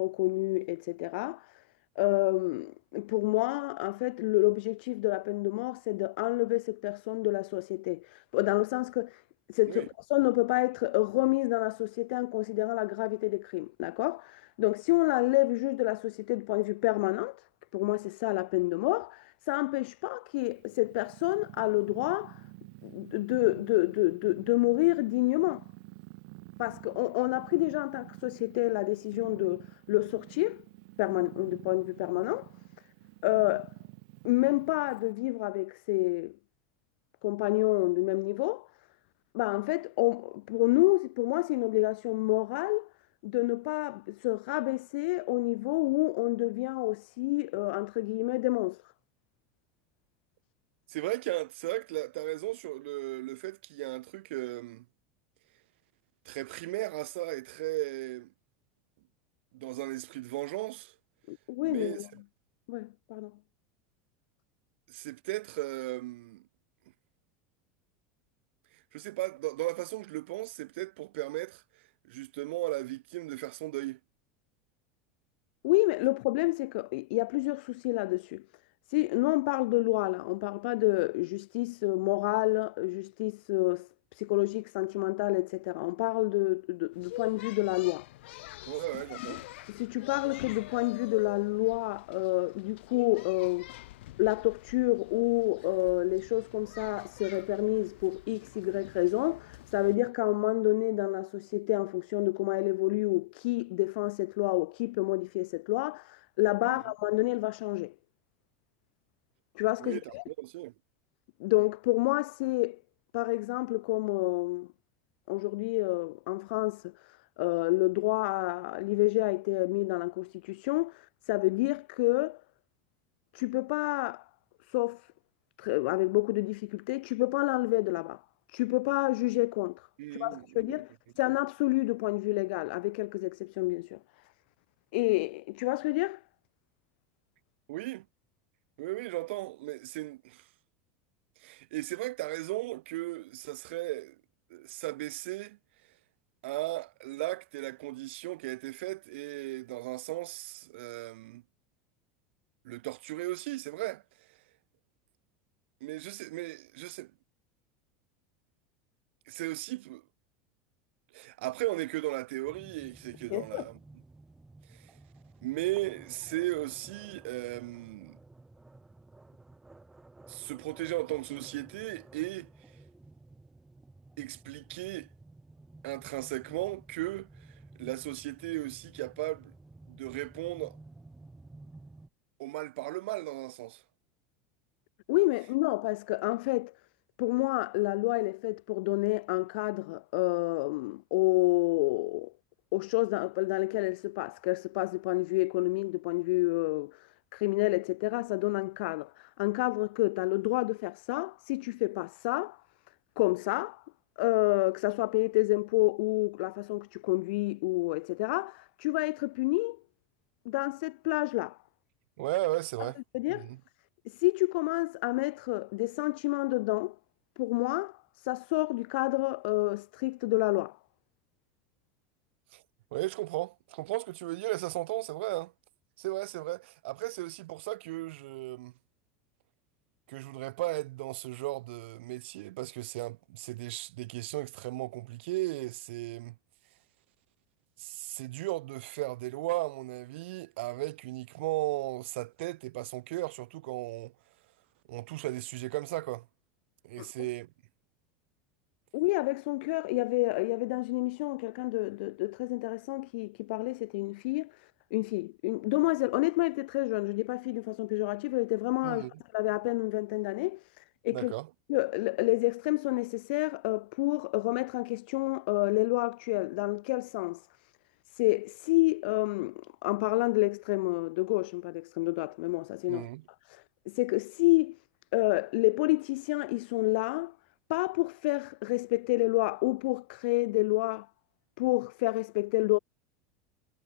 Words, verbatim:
connus, et cetera. Euh, pour moi, en fait, l'objectif de la peine de mort, c'est d'enlever cette personne de la société. Dans le sens que cette oui. personne ne peut pas être remise dans la société en considérant la gravité des crimes. D'accord? Donc, si on l'enlève juste de la société du point de vue permanent, pour moi, c'est ça la peine de mort, ça n'empêche pas que cette personne a le droit de, de, de, de, de mourir dignement. Parce qu'on on a pris déjà en tant que société la décision de le sortir, du point de vue permanent, euh, même pas de vivre avec ses compagnons du même niveau. Ben, en fait, on, pour nous, pour moi, c'est une obligation morale de ne pas se rabaisser au niveau où on devient aussi, euh, entre guillemets, des monstres. C'est vrai qu'il y a un, c'est vrai que tu as raison sur le, le fait qu'il y a un truc euh, très primaire à ça et très dans un esprit de vengeance. Oui, mais, mais... c'est, ouais, pardon. C'est peut-être, euh, je sais pas, dans, dans la façon que je le pense, c'est peut-être pour permettre justement à la victime de faire son deuil. Oui, mais le problème, c'est qu'il y a plusieurs soucis là-dessus. Si nous, on parle de loi, là, on ne parle pas de justice morale, justice euh, psychologique, sentimentale, et cetera. On parle de, de, de point de vue de la loi. Ouais, ouais, d'accord. Si tu parles que du point de vue de la loi, euh, du coup, euh, la torture ou euh, les choses comme ça seraient permises pour X, Y raison, ça veut dire qu'à un moment donné dans la société, en fonction de comment elle évolue ou qui défend cette loi ou qui peut modifier cette loi, la barre, à un moment donné, elle va changer. Tu vois ce que oui, je veux dire? Donc, pour moi, c'est, par exemple, comme euh, aujourd'hui euh, en France, euh, le droit à l'I V G a été mis dans la Constitution, ça veut dire que tu ne peux pas, sauf très, avec beaucoup de difficultés, tu ne peux pas l'enlever de là-bas. Tu ne peux pas juger contre. Mmh. Tu vois ce que je veux dire? C'est un absolu de point de vue légal, avec quelques exceptions, bien sûr. Et tu vois ce que je veux dire? Oui. Oui, oui, j'entends, mais c'est une... Et c'est vrai que tu as raison que ça serait s'abaisser à l'acte et la condition qui a été faite et dans un sens euh, le torturer aussi, c'est vrai. Mais je sais, mais je sais. C'est aussi. Après, on n'est que dans la théorie et c'est que dans la. Mais c'est aussi. Euh... se protéger en tant que société et expliquer intrinsèquement que la société est aussi capable de répondre au mal par le mal, dans un sens. Oui, mais non, parce qu'en fait, pour moi, la loi, elle est faite pour donner un cadre euh, aux, aux choses dans, dans lesquelles elle se passe, qu'elle se passe du point de vue économique, du point de vue euh, criminel, et cetera. Ça donne un cadre. Un cadre que tu as le droit de faire ça. Si tu ne fais pas ça, comme ça, euh, que ça soit payer tes impôts ou la façon que tu conduis, ou, et cetera, tu vas être puni dans cette plage-là. Ouais, ouais, c'est vrai. C'est-à-dire, mmh. si tu commences à mettre des sentiments dedans, pour moi, ça sort du cadre euh, strict de la loi. Oui, je comprends. Je comprends ce que tu veux dire et ça s'entend, c'est vrai, hein. C'est vrai, c'est vrai. Après, c'est aussi pour ça que je que je voudrais pas être dans ce genre de métier parce que c'est un... c'est des... des questions extrêmement compliquées et c'est c'est dur de faire des lois, à mon avis, avec uniquement sa tête et pas son cœur, surtout quand on, on touche à des sujets comme ça, quoi. Et c'est... Oui, avec son cœur. Il y avait, il y avait dans une émission quelqu'un de, de- de très intéressant qui, qui parlait, c'était une fille, une fille, une demoiselle. Honnêtement, elle était très jeune, je ne dis pas fille d'une façon péjorative, elle était vraiment, je Mhm. pense qu'elle avait à peine une vingtaine d'années, et que D'accord. que les extrêmes sont nécessaires euh, pour remettre en question euh, les lois actuelles. Dans quel sens? C'est si, euh, en parlant de l'extrême de gauche, pas d'extrême de droite, mais bon, ça c'est une autre Mhm. histoire. C'est que si euh, les politiciens, ils sont là, pas pour faire respecter les lois ou pour créer des lois pour faire respecter le droit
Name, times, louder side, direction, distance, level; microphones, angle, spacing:
voice 1, 0.0-1.6 2.0-9.2 9.5-17.4 17.7-22.4 22.8-25.6 26.6-30.6 31.0-32.5 33.2-33.7 34.2-36.4 37.2-38.7 39.3-42.9 43.2-48.8 61.3-62.1 62.7-63.3 75.6-78.4 78.9-88.1 89.3-89.4 89.7-93.7 94.2-107.9 109.6-110.2 111.4-112.8 113.1-114.7 115.3-122.4 123.3-124.2 124.7-125.0 125.6-128.2 128.5-129.9 130.1-130.9 131.2-134.0 134.9-136.2 163.3-163.6 185.1-186.7 187.2-192.3 192.7-202.6 203.2-203.8 204.2-209.8 210.4-211.6 213.1-213.5 214.1-216.9 217.4-218.0 218.2-220.8 247.0-247.1 248.9-254.5 254.9-259.1 259.3-261.3 261.7-267.4 268.1-273.1 273.5-274.8 275.1-277.3 277.7-281.1 281.6-282.8, left 22 dB, 60° left, 0.8 m, -29 dB
Purr, 20.3-35.1, right 30 dB, 50° right, 1.9 m, -49 dB
voice 2, 50.9-54.9 56.3-58.3 59.5-60.9 61.6-62.0 64.9-66.4 68.9-71.6 72.0-74.0 88.7-89.4 106.6-106.8 109.8-110.7 130.0-130.8 137.7-138.1 138.8-140.4 141.4-144.2 144.5-145.6 146.4-151.4 152.6-154.0 155.8-157.1 159.3-160.0 161.1-163.8 164.7-164.9 165.4-168.2 170.3-172.5 174.2-175.1 175.8-177.3 177.8-179.5 179.9-180.8 182.4-183.8 212.2-213.0 213.3-213.6 222.5-222.6 222.9-225.5 226.0-228.7 230.1-236.4 237.8-244.1 244.9-246.3 246.8-247.5 258.8-259.1 261.1-261.5 272.9-273.2, right 18 dB, 75° right, 0.5 m, -36 dB
sound 1, 86.9-100.0, left 17 dB, 80° left, 4.2 m, -46 dB
sound 2, 162.4-182.1, right 2 dB, 5° right, 2.2 m, -54 dB
supercardioid pair, 175°, 6 cm